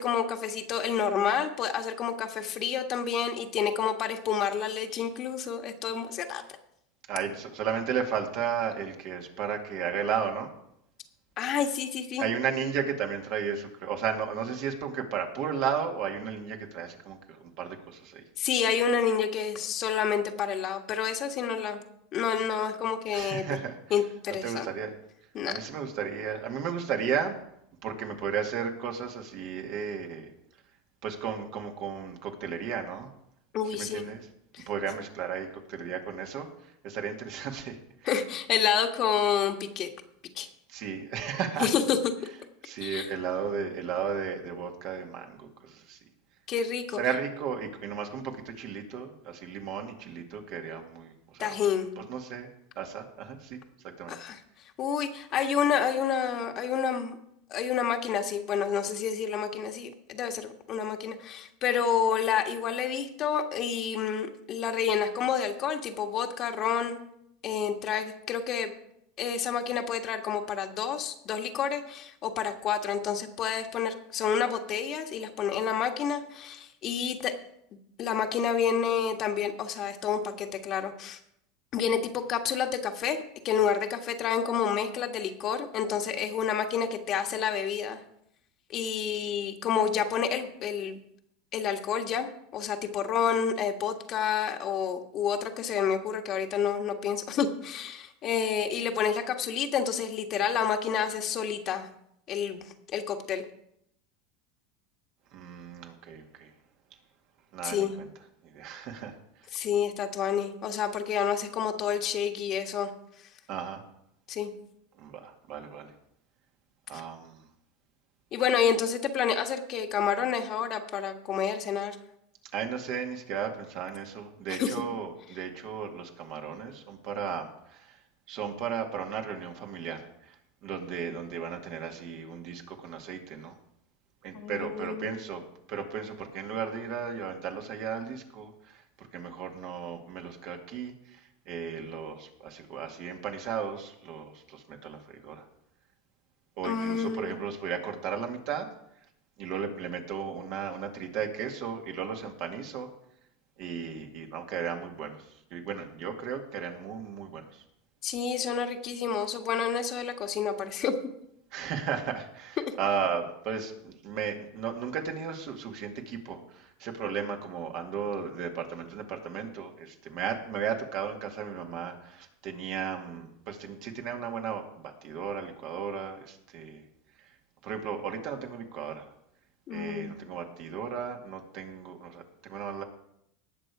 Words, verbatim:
como cafecito el normal, puedes hacer como café frío también y tiene como para espumar la leche incluso. Es todo emocionante. Ahí so- solamente le falta el que es para que haga helado, ¿no? Ay, sí, sí, Hay sí. una ninja que también trae eso, creo. O sea, no, no sé si es porque para puro helado o hay una ninja que trae así como que un par de cosas ahí. Sí, hay una ninja que es solamente para helado, pero esa sí no la, no, no es como que ¿No te interesante. gustaría? No. A mí sí me gustaría. A mí me gustaría porque me podría hacer cosas así, eh, pues con, como con coctelería, ¿no? ¿Sí Uy, me sí. entiendes? Podría mezclar ahí coctelería con eso. Estaría interesante. Helado con piquete, pique. Sí. Sí, helado de, helado de, de vodka de mango, cosas así. Qué rico. Estaría rico y, y nomás con un poquito de chilito, así limón y chilito, quedaría muy, o sea, Tajín. pues no sé, asa, ajá, sí, exactamente. Uy, hay una, hay una, hay una, hay una máquina así. Bueno, no sé si decir la máquina así, debe ser una máquina. Pero la igual la he visto y mm, la rellenas como de alcohol, tipo vodka, ron. Eh, trae, creo que esa máquina puede traer como para dos, dos licores o para cuatro. Entonces puedes poner, son unas botellas y las pones en la máquina y te- la máquina viene también, o sea, es todo un paquete, claro. Viene tipo cápsulas de café, que en lugar de café traen como mezclas de licor, entonces es una máquina que te hace la bebida. Y como ya pone el, el, el alcohol ya, o sea, tipo ron, eh, vodka o, u otro que se me ocurre que ahorita no, no pienso. Eh, y le pones la capsulita, entonces literal la máquina hace solita el, el cóctel. Mm, ok, ok. Nada, ni Sí, cuenta, ni idea. sí, está tuani. O sea, porque ya no haces como todo el shake y eso. Ajá, Sí. va, vale, vale. Am, Y bueno, y entonces te planeas hacer que camarones ahora para comer, cenar. ay, no sé, ni siquiera pensaba en eso. De hecho, de hecho, los camarones son para, son para, para una reunión familiar, donde, donde van a tener así un disco con aceite, ¿no? En- Pero, pero Mm, pienso, pero pienso, ¿por qué en lugar de ir a y aventarlos allá al disco, porque mejor no me los quedo aquí, eh, los así, así empanizados, los, los meto a la freidora? O incluso, por ejemplo, mm, los podría cortar a la mitad y luego le, le meto una, una tirita de queso y luego los empanizo y, y no, quedarían muy buenos. Y bueno, yo creo que quedarían muy, muy buenos. sí, suena riquísimo. Soy bueno en eso de la cocina, pareció. Ah, pues me, no- nunca he tenido su- suficiente equipo. Ese problema, como ando de departamento en departamento, este, me, ha- me había tocado en casa de mi mamá, tenía, mm, pues ten- sí tenía una buena batidora, licuadora, este, por ejemplo, ahorita no tengo licuadora, eh, no Mm, tengo batidora, no tengo, o sea, tengo una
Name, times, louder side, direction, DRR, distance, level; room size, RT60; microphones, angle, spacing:
voice 1, 0.0-6.4 11.4-12.3 18.4-21.8 22.1-23.5 23.9-24.7 25.3-25.6 33.5-34.0 34.5-34.7 38.0-39.9 40.4-40.5 41.6-42.1 42.8-43.1 46.5-47.0 51.4-51.9 54.1-54.4 54.8-57.2 57.5-67.0 67.4-68.7 69.2-77.3 78.0-81.2 81.7-88.0 88.7-91.0 91.5-92.3 92.5-101.9 102.3-103.4 107.6-108.0 109.5-112.9 114.3-114.5 116.9-117.0 118.3-122.0 124.5-124.7 134.3-135.2 146.6-147.4 158.0-160.9 162.6-162.7 179.7-180.2, left 7 dB, 45° left, 5 dB, 1.6 m, -29 dB
voice 2, 7.1-10.5 12.2-18.2 23.1-23.8 24.3-24.9 25.5-27.4 27.8-30.3 31.0-33.1 33.7-34.2 34.7-36.5 36.8-37.8 40.7-41.7 42.6-46.0 47.0-51.6 52.0-52.5 52.8-53.6 53.8-54.2 105.3-106.5 107.5-108.1 108.4-109.2 113.5-113.8 115.0-115.9 116.9-117.4 122.5-128.0 128.3-130.4 130.6-133.5 134.2-135.4 135.7-138.8 139.1-141.2 141.5-145.4 146.6-148.7 149.4-152.9 153.6-155.2 155.5-157.6 161.5-176.8 177.6-179.0 179.7-182.8, right 7 dB, 60° right, 3 dB, 2.2 m, -34 dB
18.5 x 6.7 x 4.9 m, 0.75 s
hypercardioid pair, 105°, 0 cm